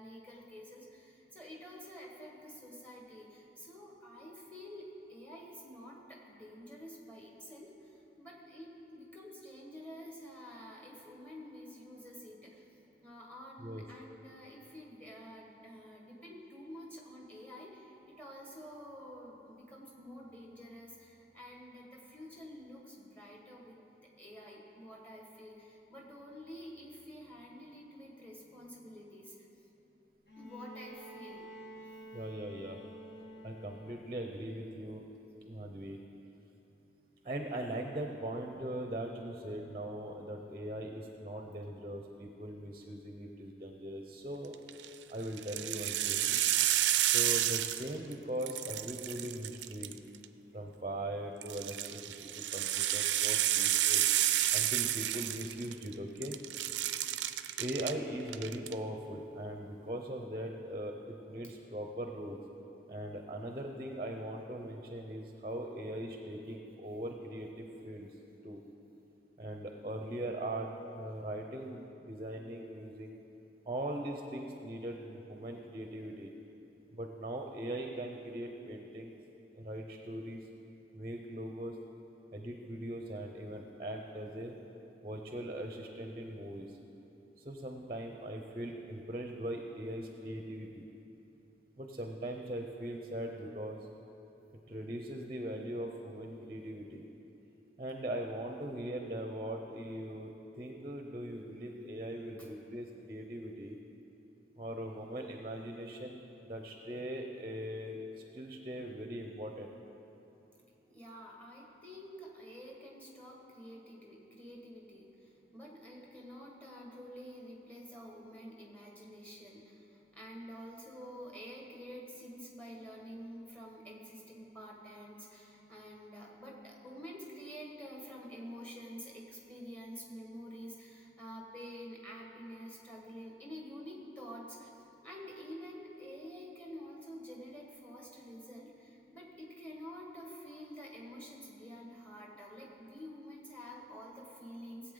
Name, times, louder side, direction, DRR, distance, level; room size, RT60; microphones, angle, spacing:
voice 1, 0.0-12.6 13.0-23.8 24.2-29.3 30.3-31.5 102.4-102.5 110.8-134.7 135.0-144.9, equal, 10° left, -2 dB, 1.6 m, -49 dB
Bowed string instrument, 30.3-34.3 35.5-35.6, right 1 dB, 70° left, 1.6 m, -50 dB
voice 2, 32.1-32.8 33.4-35.1 35.5-36.0 37.2-44.5 45.1-46.4 47.0-50.0 50.5-54.1 54.5-56.4 57.6-62.4 62.9-68.1 68.4-68.6 69.4-73.2 73.7-76.3 76.9-79.1 79.5-80.4 80.9-81.8 82.3-84.6 85.0-86.8 87.4-90.9 91.8-93.8 94.7-97.0 97.8-100.3 100.6-103.8 104.6-109.7, right 1 dB, 30° right, 3 dB, 0.7 m, -40 dB
sound 1, 44.5-44.9 45.4-48.1 48.4-50.2 51.4-55.9 56.2-57.9 58.3-58.7, right 13 dB, 90° right, 0.4 m, -31 dB
17.5 x 8.2 x 3.9 m, 3.0 s
head